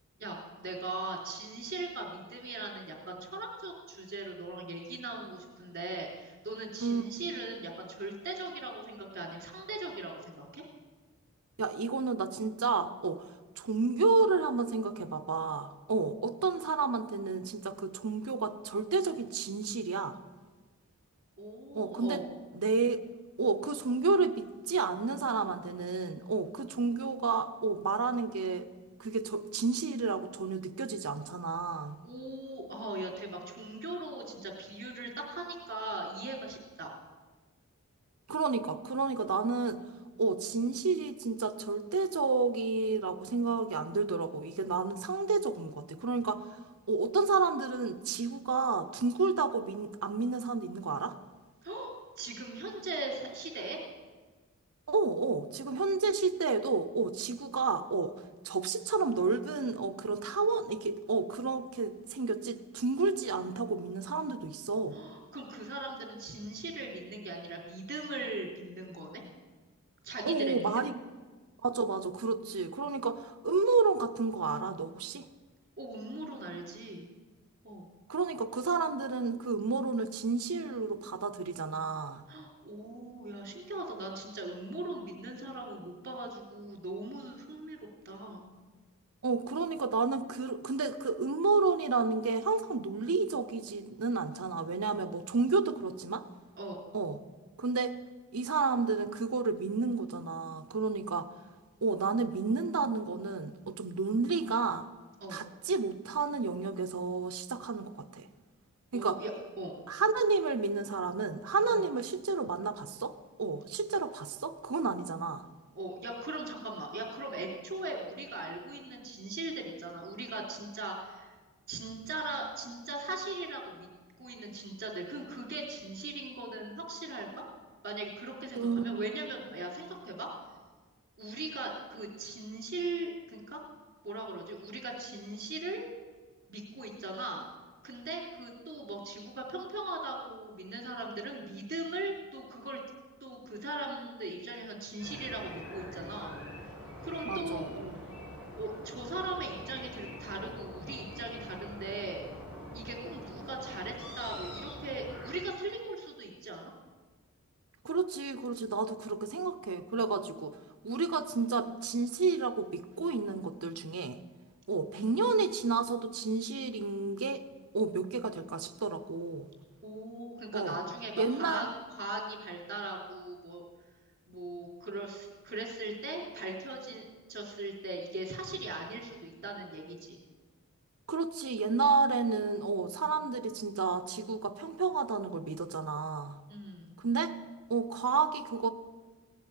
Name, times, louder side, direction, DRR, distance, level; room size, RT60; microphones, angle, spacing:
voice 1, 0.2-10.7 21.4-22.3 32.0-36.9 51.6-53.9 64.9-69.3 70.0-70.8 75.8-77.1 77.6-77.9 82.3-87.8 88.0-88.5 96.6-96.8 105.2-105.4 108.9-109.8 111.7-111.8 115.7-121.3 121.7-123.9 124.2-127.4 127.8-130.3 131.2-133.6 134.0-135.8 136.5-137.5 137.8-142.8 143.2-146.3 147.0-147.7 148.6-152.2 152.7-156.7 164.9-165.1 169.8-171.7 171.9-173.6 174.3-180.2 186.5-186.9, right 2 dB, 45° right, 0 dB, 4.0 m, -39 dB
voice 2, 11.6-13.2 13.6-20.2 21.7-22.3 22.5-23.0 23.4-28.7 29.0-32.0 38.3-39.8 40.2-46.4 46.9-51.2 54.9-58.1 58.4-65.0 70.2-71.0 71.6-75.3 78.1-82.2 89.2-96.2 96.9-97.2 97.6-98.0 98.3-101.3 101.8-104.9 105.3-108.3 108.9-109.2 109.9-115.5 128.5-129.0 147.2-148.0 157.8-160.6 160.8-164.2 164.7-167.4 167.7-169.5 170.5-170.8 171.2-171.7 181.1-186.4 187.0-187.3 187.7-188.7, right 4 dB, 90° right, 12 dB, 0.8 m, -31 dB
sound 1, 145.0-155.3, equal, 60° left, 7.0 m, -45 dB
18.5 x 8.2 x 9.1 m, 1.3 s
head